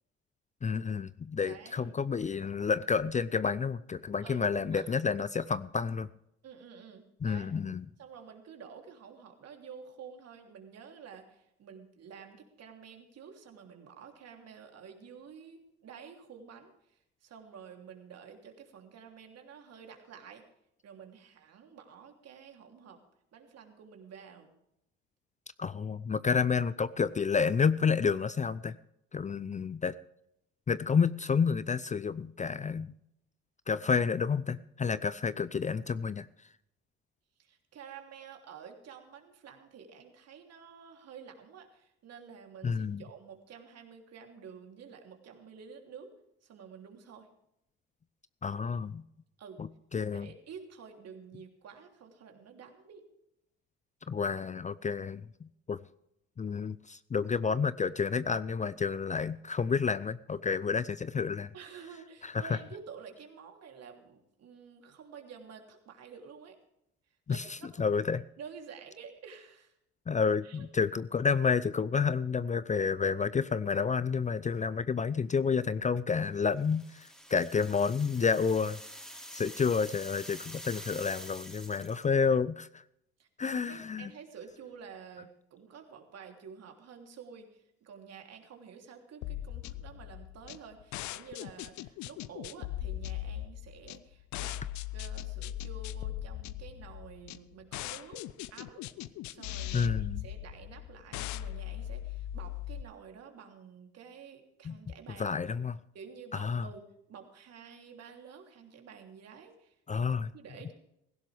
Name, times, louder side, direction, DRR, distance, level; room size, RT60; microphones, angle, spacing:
voice 1, 0.6-6.1 7.2-7.9 25.6-28.8 29.1-30.0 30.7-32.9 33.7-36.3 42.6-43.0 48.4-49.0 49.6-50.3 54.1-55.2 55.7-55.8 56.4-61.5 62.2-62.6 67.3-68.2 70.1-78.8 79.3-82.8 83.4-84.1 99.7-100.2 104.7-104.8 105.2-105.8 106.3-106.7 109.9-110.3, left 5 dB, 25° left, 17 dB, 0.6 m, -30 dB
voice 2, 1.4-2.0 4.2-4.8 6.4-7.5 8.0-20.4 20.8-23.0 23.3-24.5 37.4-46.1 46.4-47.3 49.4-49.6 50.1-53.1 61.5-66.6 67.3-68.0 68.4-69.7 70.4-70.7 83.2-94.6 94.9-98.2 98.5-105.4 105.9-110.1 110.3-110.7, right 6 dB, 55° right, 4 dB, 3.2 m, -50 dB
sound 1, 76.6-82.1, equal, ahead, 3.6 m, -47 dB
sound 2, 89.2-102.8, left 13 dB, 65° left, 0.8 m, -39 dB
17.5 x 16.0 x 3.5 m, 0.78 s
hypercardioid pair, 60°, 31 cm